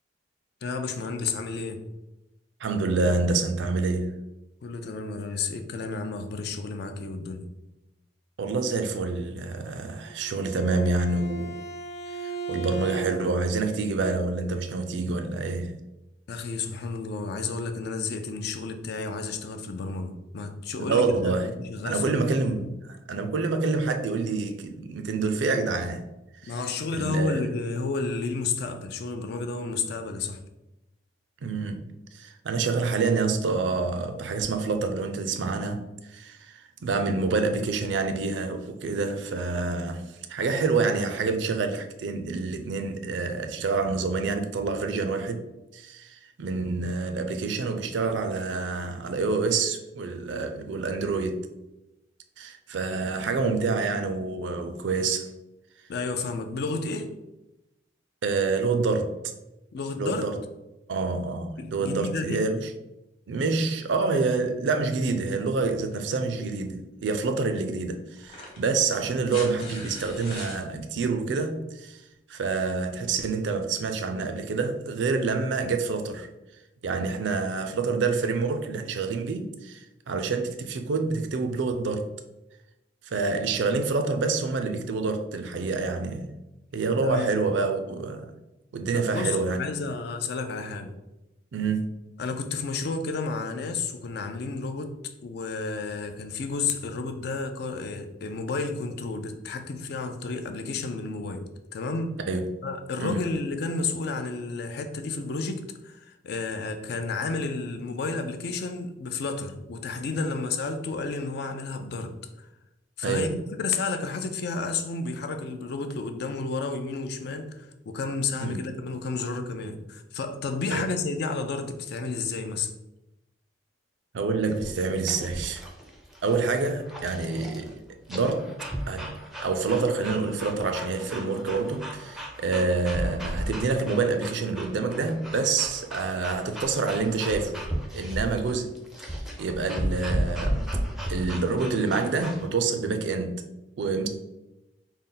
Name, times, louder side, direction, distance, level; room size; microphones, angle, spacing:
voice 1, 0.6-1.8 4.6-7.5 16.3-22.4 26.4-30.4 55.9-57.1 59.7-60.3 61.6-62.5 87.0-87.4 88.9-90.9 92.2-95.0 95.2-101.4 101.7-102.2 102.6-112.5 113.0-122.7, left 4 dB, 60° left, 0.4 m, -31 dB
voice 2, 2.6-4.2 8.4-11.6 12.2-15.8 20.9-21.5 21.8-26.0 26.4-26.5 26.9-27.4 31.4-31.9 32.1-35.8 36.1-45.4 45.7-51.4 52.4-55.3 58.2-59.3 60.0-60.4 60.9-62.7 63.3-72.0 72.3-76.3 76.8-82.1 83.1-86.3 86.7-88.3 88.7-89.6 91.5-91.9 102.2-102.6 103.0-103.2 113.0-113.3 118.4-118.6 120.7-120.9 124.1-125.6 126.2-127.7 128.1-128.5 128.9-137.6 137.9-138.7 139.1-140.7 141.1-143.4 143.8-144.1, right 4 dB, 70° right, 0.4 m, -27 dB
Bowed string instrument, 10.1-13.5, right 5 dB, 75° left, 0.9 m, -36 dB
sound 1, 67.0-67.2 68.2-70.6 72.1-72.2, left 2 dB, 30° left, 1.0 m, -41 dB
sound 2, 124.5-142.5, equal, ahead, 0.4 m, -35 dB
3.9 x 2.1 x 3.8 m
head